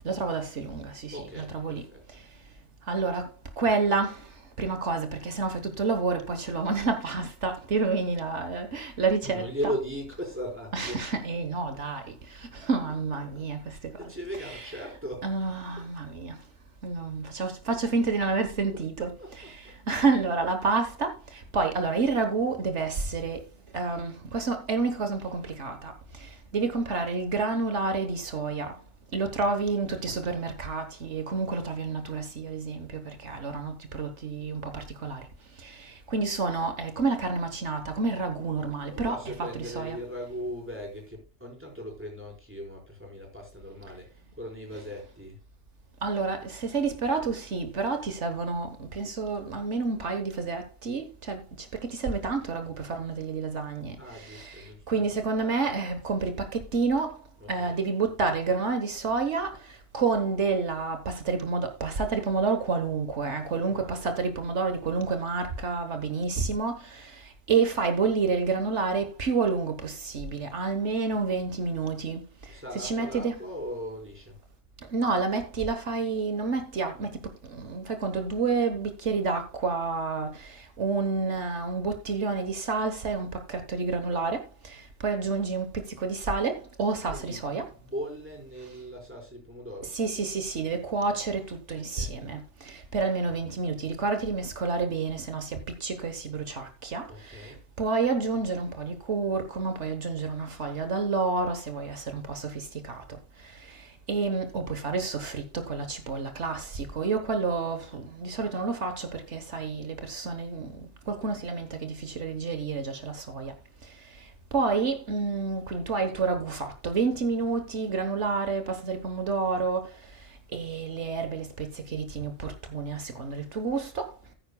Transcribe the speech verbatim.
La trovo ad Esselunga, sì sì, okay. La trovo lì. Allora, quella, prima cosa, perché sennò fai tutto il lavoro e poi c'è l'uomo nella pasta, ti rovini la, la ricetta. Non glielo dico, sarà. Eh no, dai, mamma mia, queste cose. C'è vegano, certo. Oh, mamma mia, no, faccio, faccio finta di non aver sentito. Allora, la pasta, poi, allora, il ragù deve essere, um, questa è l'unica cosa un po' complicata, devi comprare il granulare di soia. Lo trovi in tutti i supermercati e comunque lo trovi in Natura Sì, ad esempio, perché loro hanno tutti i prodotti un po' particolari. Quindi sono eh, come la carne macinata, come il ragù normale, però è fatto di soia. Il ragù veg, che ogni tanto lo prendo anch'io, ma per farmi la pasta normale, quello nei vasetti. Allora, se sei disperato sì, però ti servono, penso, almeno un paio di vasetti, cioè, perché ti serve tanto il ragù per fare una teglia di lasagne. Ah, giusto, giusto. Quindi secondo me eh, compri il pacchettino. Eh, devi buttare il granulone di soia con della passata di pomodoro, passata di pomodoro qualunque, eh, qualunque passata di pomodoro di qualunque marca va benissimo, e fai bollire il granulare più a lungo possibile, almeno venti minuti. Sarà se ci metti de... no, la metti, la fai, non metti, metti fai conto due bicchieri d'acqua, un, un bottiglione di salsa e un pacchetto di granulare. Poi aggiungi un pizzico di sale o salsa di soia. Bolle nella salsa di pomodoro? Sì, sì, sì, sì, deve cuocere tutto insieme per almeno venti minuti. Ricordati di mescolare bene, se no si appiccica e si bruciacchia. Okay. Puoi aggiungere un po' di curcuma, puoi aggiungere una foglia d'alloro se vuoi essere un po' sofisticato. E, o puoi fare il soffritto con la cipolla classico. Io quello di solito non lo faccio perché, sai, le persone, qualcuno si lamenta che è difficile da digerire, già c'è la soia. Poi, mh, quindi tu hai il tuo ragù fatto, venti minuti, granulare, passata di pomodoro e le erbe e le spezie che ritieni opportune a seconda del tuo gusto.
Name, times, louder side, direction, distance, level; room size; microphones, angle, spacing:
voice 1, 0.0-1.9 2.9-3.3 3.6-4.3 4.6-9.8 10.7-13.9 14.3-14.9 15.2-16.4 16.8-23.4 23.7-25.9 26.2-28.7 29.1-35.3 35.6-40.0 46.0-51.4 51.8-57.2 57.5-67.2 67.5-72.3 72.7-73.4 74.9-77.2 77.5-87.7 89.8-103.0 103.7-113.5 114.5-119.9 120.5-124.1, right 4 dB, 75° right, 1.5 m, -29 dB
voice 2, 1.1-2.0 9.2-11.1 12.9-13.4 14.0-15.3 18.7-19.7 38.8-45.4 54.0-55.1 57.4-57.8 63.5-64.1 72.5-74.4 87.1-90.0 91.7-92.3 97.1-97.6, equal, 10° right, 4.6 m, -38 dB
14.5 x 9.6 x 2.3 m
omnidirectional pair, 1.2 m